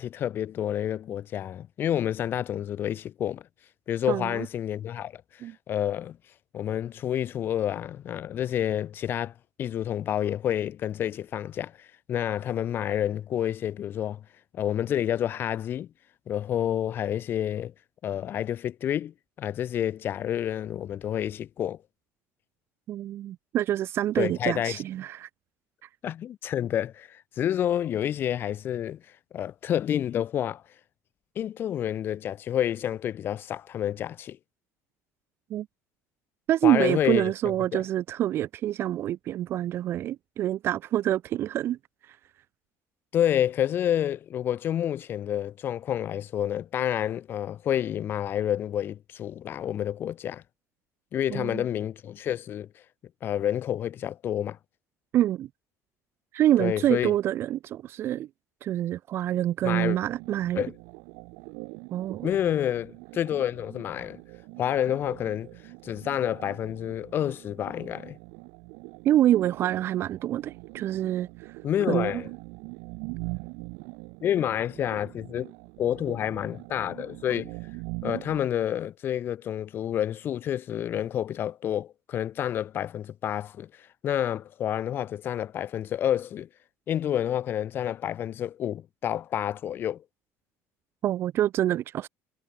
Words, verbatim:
题特别多的一个国家，因为我们三大种子都一起过嘛。比如说华人新年就好了，呃，我们初一、初二啊，啊这些其他异族同胞也会跟着一起放假。那他们马来人过一些，比如说呃，我们这里叫做哈吉，然后还有一些呃 Aidilfitri 啊这些假日呢，我们都会一起过。嗯，那就是三倍对，的开假在一期。起。真的，只是说有一些还是呃特定的话，印度人的假期会相对比较少，他们的假期，嗯，但是你华们人也不能会会比说就较是特别偏向某一边，不然就会有点打破这个平衡。对。可是如果就目前的状况来说呢，当然呃会以马来人为主啦，我们的国家，因为他们的嗯民族确实呃人口会比较多嘛。嗯，所以你们对，最所以多的人种是就是华人跟马来马来马来对。人哦。没有没有没有，最多人种是马来人，华人的话可能只占了百分之二十吧，应该因为我以为华人还蛮多的欸，就是没有哎、很因为马来西亚其实国土还蛮大的，所以呃他们的这个种族人数确实人口比较多，可能占了百分之八十。那华人的话只占了百分之二十，印度人的话可能占了百分之五到八左右。哦，我就真的比较少。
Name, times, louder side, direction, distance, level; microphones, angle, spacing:
voice 1, 0.0-3.4 3.9-6.2 6.5-9.3 9.6-14.2 14.5-15.9 16.3-17.7 18.0-21.8 24.2-24.8 26.0-29.0 29.3-30.6 31.4-34.4 36.6-37.8 43.1-50.4 51.1-52.7 53.2-54.6 56.6-57.1 59.6-60.0 60.6-60.7 62.2-64.2 64.6-65.5 65.8-68.2 71.6-72.3 74.2-75.5 75.8-77.5 78.0-86.5 86.9-90.0, left 10 dB, 35° left, 0.9 m, -29 dB
voice 2, 4.1-4.5 5.4-5.5 22.9-25.3 35.5-35.7 36.5-41.8 51.3-51.6 55.1-55.5 56.3-58.3 58.6-60.6 61.9-62.3 69.0-71.3 71.9-72.2 91.0-92.1, right 12 dB, 45° right, 0.6 m, -26 dB
sound 1, 60.0-78.4, right 32 dB, 85° right, 3.3 m, -42 dB
cardioid pair, 155°, 6 cm